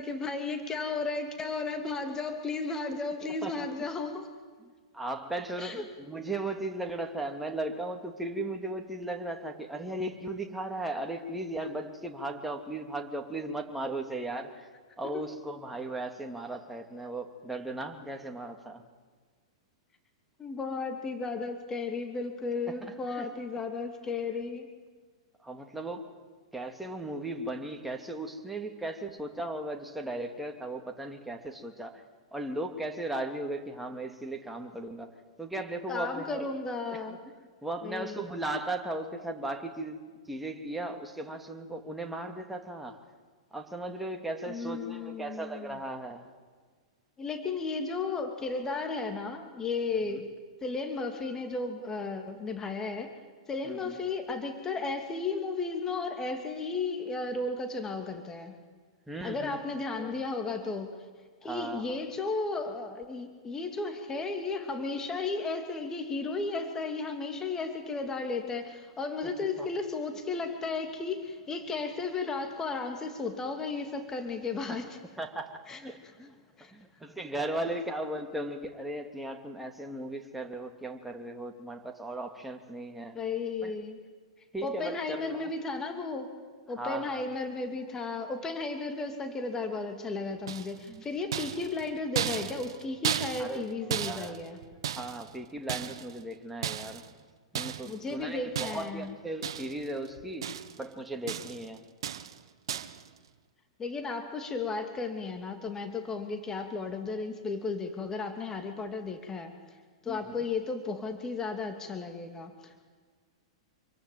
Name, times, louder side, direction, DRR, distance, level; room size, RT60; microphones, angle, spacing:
voice 1, 0.0-4.3 5.6-5.8 20.4-24.7 35.9-37.2 37.8-38.2 44.5-45.8 47.2-50.3 50.6-53.2 53.5-58.5 59.2-61.0 61.4-75.0 75.7-75.8 76.6-76.7 83.1-84.0 84.6-86.3 86.7-94.6 97.8-99.1 103.8-109.6 110.0-112.8, left 3 dB, 20° left, 6 dB, 2.7 m, -34 dB
voice 2, 4.9-14.7 15.0-18.8 22.8-23.3 25.4-26.1 26.5-32.0 32.3-35.1 35.4-36.5 36.9-37.0 37.6-40.0 40.3-43.0 43.5-46.3 50.1-50.2 53.6-54.0 59.1-59.6 60.0-60.2 61.4-62.0 69.2-69.3 69.6-69.7 74.7-74.8 75.2-76.3 76.7-83.2 83.6-83.7 84.5-85.5 86.8-87.2 90.9-91.0 93.4-93.6 94.0-94.4 95.0-97.0 97.5-101.8 110.1-110.4, right 1 dB, 5° right, 3 dB, 3.0 m, -37 dB
sound 1, 90.5-90.9 91.3-93.6 93.9-95.3 95.7-96.2 96.6-97.1 97.5-98.0 98.6-99.0 99.4-99.9 100.2-100.9 101.3-101.7 102.0-102.4 102.7-103.0, right 9 dB, 65° right, 1.5 m, -35 dB
26.5 x 23.5 x 9.4 m, 1.5 s
figure-of-eight pair, 105°, 3 cm